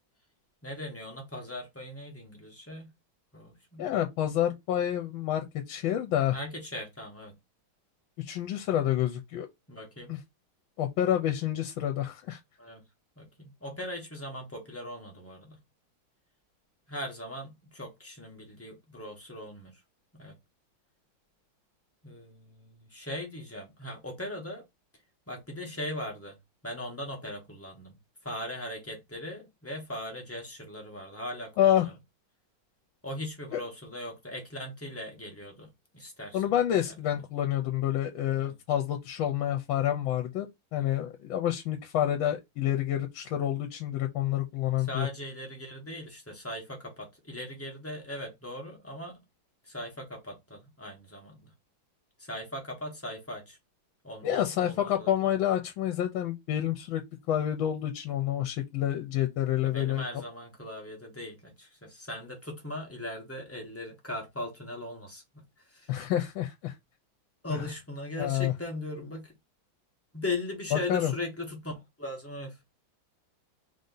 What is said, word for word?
Ne deniyor ona? Pazar payı neydi İngilizce? Yani pazar payı, market share da Market share, tamam, evet. üçüncü sırada gözüküyor. Bakayım. Opera beşinci sırada. Evet, bakayım. Opera hiçbir zaman popüler olmadı bu arada. Her zaman çok kişinin bildiği browser olmuyor. Evet. Ee, şey diyeceğim. Ha, Opera'da bak bir de şey vardı. Ben ondan Opera kullandım. Fare hareketleri ve fare gesture'ları vardı. Hala Ah, kullanıyorum. O hiçbir browser'da yoktu. Eklentiyle geliyordu. onu ben de İstersen eskiden eklenti. kullanıyordum. Böyle e, fazla tuş olmayan farem vardı. Hani ama şimdiki farede ileri geri tuşlar olduğu için direkt onları kullanabiliyorum. Sadece ileri geri değil, işte sayfa kapat. İleri geride evet doğru ama sayfa kapat da aynı zamanda. Sayfa kapat, sayfa aç. On, Ya on, sayfa onlar da. kapamayla açmayı zaten benim sürekli klavyede olduğu için onu o şekilde C T R L Benim böyle her kap- zaman klavyede değil açıkçası. Sen de tutma, ileride ellerin karpal tünel olmasın. Alış buna Ha, gerçekten diyorum bak. Belli bir şeyde bakarım. sürekli tutmamak lazım. Evet.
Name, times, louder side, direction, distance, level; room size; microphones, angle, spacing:
voice 1, 0.6-2.9 3.3-3.9 6.3-7.3 9.7-10.2 12.6-12.8 13.2-15.6 16.9-19.8 20.1-20.4 22.0-24.6 25.3-26.4 26.6-27.9 28.2-31.9 33.0-36.4 36.9-37.1 38.4-38.5 40.8-41.0 44.8-49.2 49.6-51.5 52.2-53.6 54.0-55.3 59.6-65.4 65.7-65.9 67.4-69.3 70.1-72.6, left 1 dB, 15° left, 0.4 m, -39 dB
voice 2, 3.8-6.4 8.2-9.5 10.1-10.2 10.8-12.4 31.6-31.9 33.5-33.6 36.3-45.1 54.2-57.0 57.3-60.0 65.9-66.7 67.5-67.6 68.2-68.5 70.7-71.1, left 11 dB, 75° left, 1.3 m, -28 dB
3.7 x 2.7 x 3.8 m
omnidirectional pair, 2.3 m